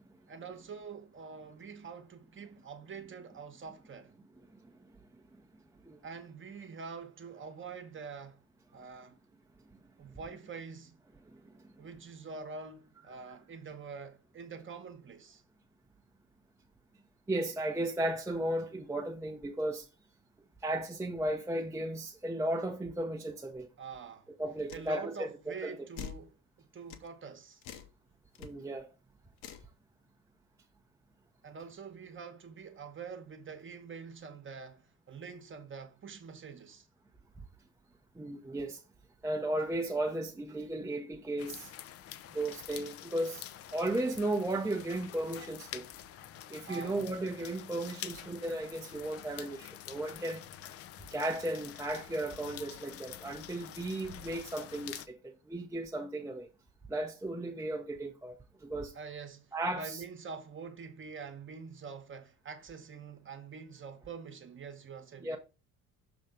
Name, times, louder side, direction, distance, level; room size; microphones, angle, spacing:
voice 1, 0.3-4.2 6.0-8.4 8.7-9.2 10.0-11.0 11.8-15.4 23.8-24.3 24.7-26.4 26.7-27.6 31.4-36.9 46.7-47.1 48.0-48.3 48.9-49.0 58.9-65.4, right 5 dB, 25° right, 1.1 m, -46 dB
voice 2, 17.3-19.9 20.6-23.7 24.4-25.7 28.4-28.9 38.2-38.8 39.2-41.7 42.3-43.5 43.7-45.9 46.5-50.4 51.1-56.5 56.9-58.4 58.6-58.9 59.5-60.0 65.2-65.4, right 1 dB, 5° right, 0.7 m, -35 dB
sound 1, 24.7-24.9 26.0-26.3 26.9-27.1 27.6-27.9 28.4-28.5 29.4-29.7, left 8 dB, 55° left, 1.0 m, -44 dB
sound 2, 41.4-55.1, left 12 dB, 35° left, 0.4 m, -47 dB
6.3 x 3.5 x 5.1 m
figure-of-eight pair, 55°, 46 cm